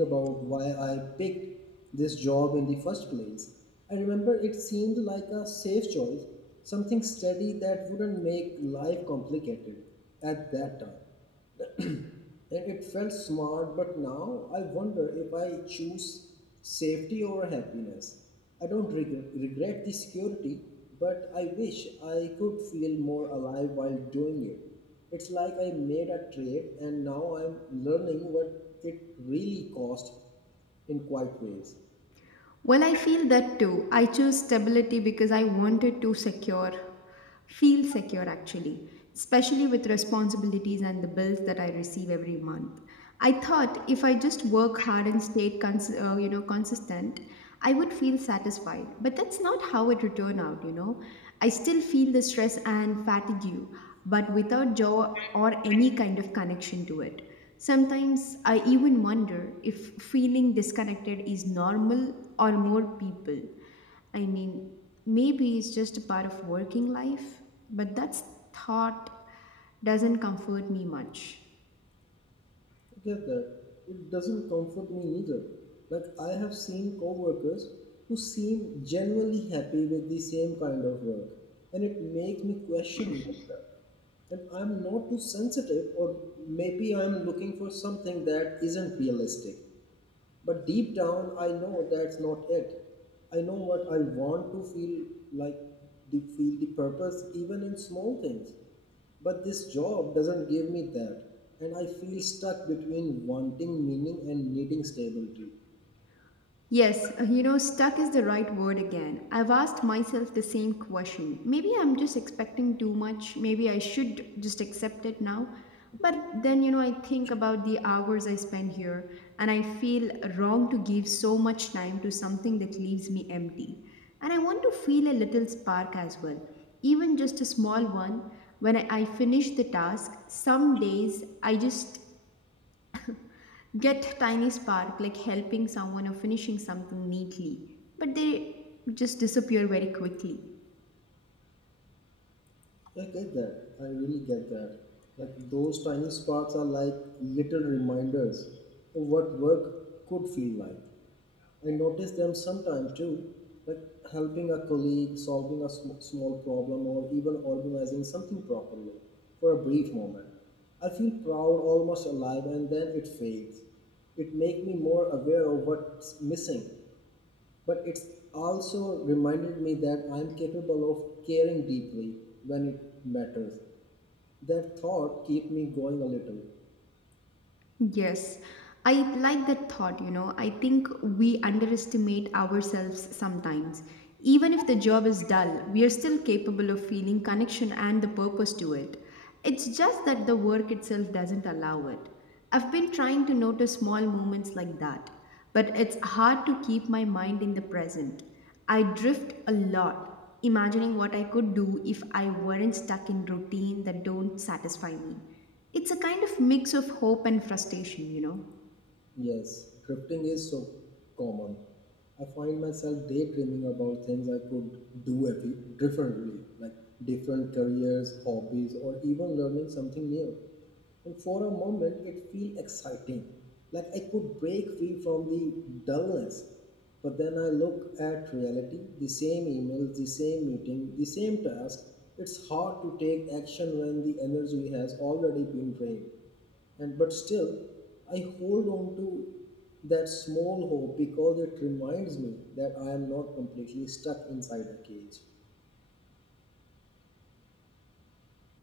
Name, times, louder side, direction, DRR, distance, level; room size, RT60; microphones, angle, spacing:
voice 1, 0.0-1.4 1.9-3.4 3.9-6.2 6.7-9.8 10.2-11.0 11.6-12.1 12.5-16.2 16.6-18.1 18.6-20.6 20.9-24.6 25.1-28.5 28.8-30.1 30.9-31.7 55.2-55.3 73.0-73.5 73.9-75.5 75.9-77.7 78.1-81.3 81.7-83.2 83.5-83.6 84.3-89.5 90.4-92.7 93.3-95.6 96.1-98.4 99.2-101.2 101.6-105.5 143.0-144.7 145.2-148.5 148.9-149.7 150.1-150.8 151.6-153.2 153.7-159.0 159.4-160.3 160.8-163.5 164.2-166.7 167.7-168.0 168.3-173.5 174.4-176.4 209.2-210.7 211.2-211.6 212.2-216.7 217.0-220.4 221.0-223.3 223.7-226.4 227.0-231.8 232.2-236.1 236.8-237.6 238.1-239.3 239.8-245.1, left 1 dB, 30° left, 5 dB, 1.8 m, -31 dB
voice 2, 32.6-36.9 37.2-38.8 39.1-57.1 57.6-62.1 62.4-63.5 64.1-64.6 65.1-67.3 67.7-68.1 68.5-68.9 69.3-69.5 69.8-71.4 83.0-83.3 106.7-115.5 116.0-119.0 119.4-123.7 124.2-126.4 126.8-128.2 128.6-130.0 130.4-131.2 131.4-131.8 132.9-133.2 133.5-137.6 138.0-138.4 138.9-140.4 177.8-192.0 192.5-195.0 195.5-198.1 198.7-199.2 199.5-200.0 200.4-205.1 205.7-208.4, left 2 dB, 65° left, 6 dB, 1.5 m, -27 dB
24.0 x 23.0 x 6.6 m, 1.3 s
head